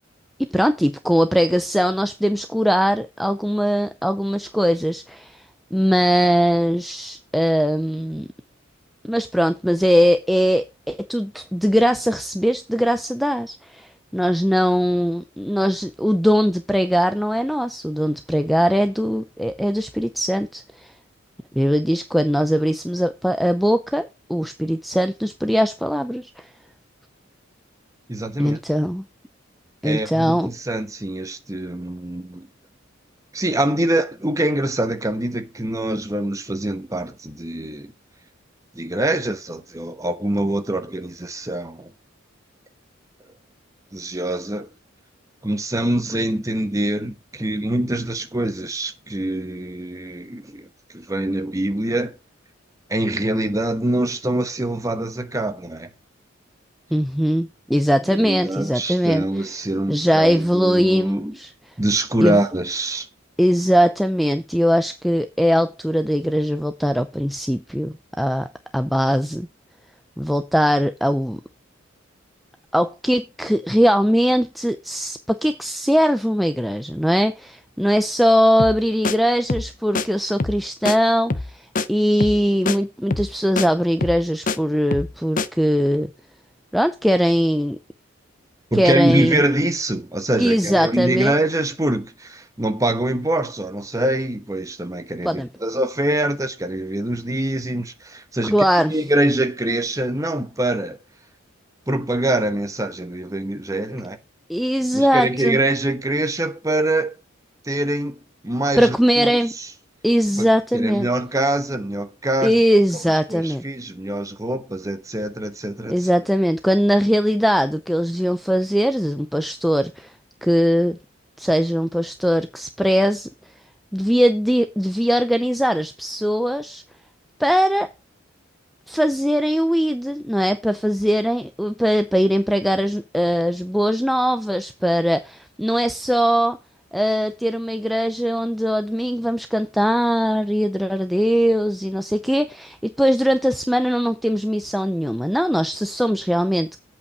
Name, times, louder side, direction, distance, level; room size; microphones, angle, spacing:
voice 1, 0.4-5.4 5.7-8.3 9.0-20.9 21.5-26.5 28.4-29.0 29.8-30.5 56.9-59.4 59.9-61.5 62.2-62.4 63.4-68.5 68.7-69.5 70.2-71.4 72.7-86.1 86.7-87.8 88.7-89.4 90.4-91.3 95.2-95.5 98.5-99.0 104.5-105.6 108.8-109.5 110.0-111.1 112.4-113.6 115.9-120.1 120.4-121.0 121.4-123.3 123.9-126.8 127.4-127.9 128.9-136.6 136.9-146.7, equal, ahead, 0.5 m, -20 dB
voice 2, 28.1-28.6 29.8-32.5 33.3-37.9 38.7-41.9 43.9-44.7 45.4-50.7 50.9-52.2 52.9-55.9 58.1-61.3 61.8-63.1 88.7-98.6 98.9-101.0 101.9-104.2 104.9-107.1 107.6-109.4 110.4-110.5 110.7-112.6 113.3-116.1, right 1 dB, 15° right, 1.1 m, -24 dB
sound 1, 78.6-78.8 79.0-79.2 79.5-79.7 79.9-80.1 80.4-80.6 80.9-81.0 81.3-81.5 81.8-81.9 82.2-82.4 82.7-82.8 83.1-83.3 83.6-83.7 84.0-84.6 84.9-85.1 85.4-85.5, left 3 dB, 40° left, 0.7 m, -24 dB
8.2 x 5.3 x 6.7 m
head